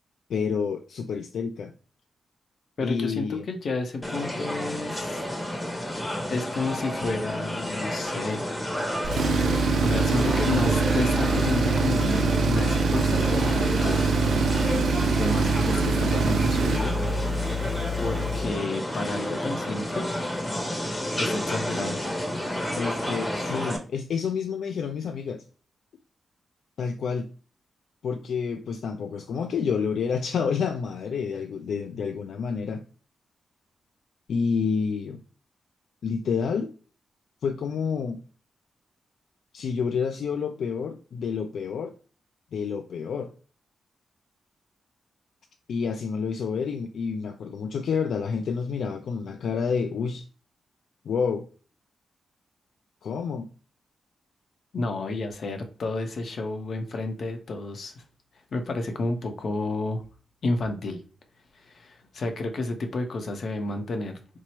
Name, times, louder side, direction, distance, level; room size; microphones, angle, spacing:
voice 1, 0.3-1.7 2.8-3.5 22.8-25.4 26.8-27.3 28.0-32.8 34.3-35.2 36.0-36.7 37.4-38.2 39.5-41.9 42.5-43.3 45.7-50.2 51.1-51.5 53.0-53.5, left 6 dB, 75° left, 0.3 m, -29 dB
voice 2, 2.8-5.2 5.9-8.4 9.8-14.1 15.2-17.4 18.0-20.1 21.2-22.0 54.7-58.0 58.5-60.0 60.4-61.0 61.6-64.1, left 2 dB, 55° left, 0.7 m, -31 dB
sound 1, 4.0-23.8, left 1 dB, 15° left, 0.8 m, -30 dB
Tools, 9.0-18.5, right 4 dB, 75° right, 0.3 m, -24 dB
4.5 x 2.0 x 4.2 m
wide cardioid pair, 165°, 0 cm